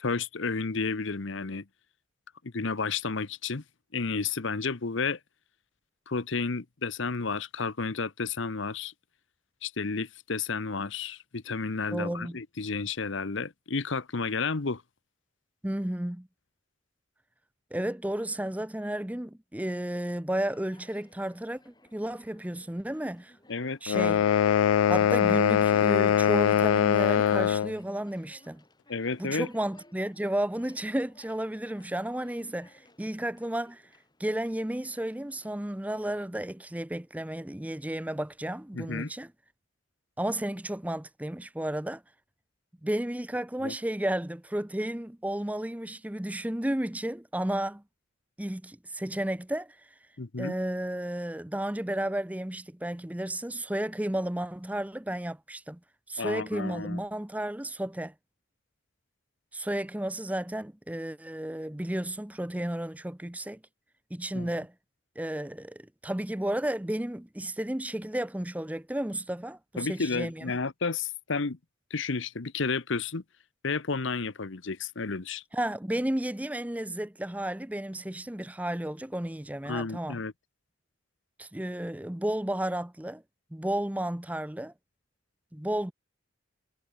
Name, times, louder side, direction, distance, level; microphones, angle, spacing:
voice 1, 0.0-1.6 2.4-3.6 3.9-5.2 6.1-8.9 9.6-14.8 23.5-23.8 28.9-29.5 38.7-39.1 43.6-43.7 50.2-50.5 56.2-57.0 64.3-64.5 69.8-71.6 71.9-73.2 73.6-75.4 79.7-80.3, left 4 dB, 65° left, 0.9 m, -31 dB
voice 2, 11.9-12.4 15.6-16.3 17.7-23.4 23.8-24.3 24.9-28.6 29.2-33.8 34.2-39.3 40.2-42.0 42.8-47.8 48.4-49.8 50.4-55.8 56.1-58.1 59.5-63.6 64.1-64.7 65.2-70.5 75.5-80.2 81.4-83.2 83.5-84.7 85.5-85.9, right 1 dB, 5° right, 0.6 m, -32 dB
Conversation, 20.3-35.5, left 1 dB, 20° left, 7.4 m, -60 dB
sound 1, 23.9-27.7, left 8 dB, 85° left, 0.3 m, -22 dB
head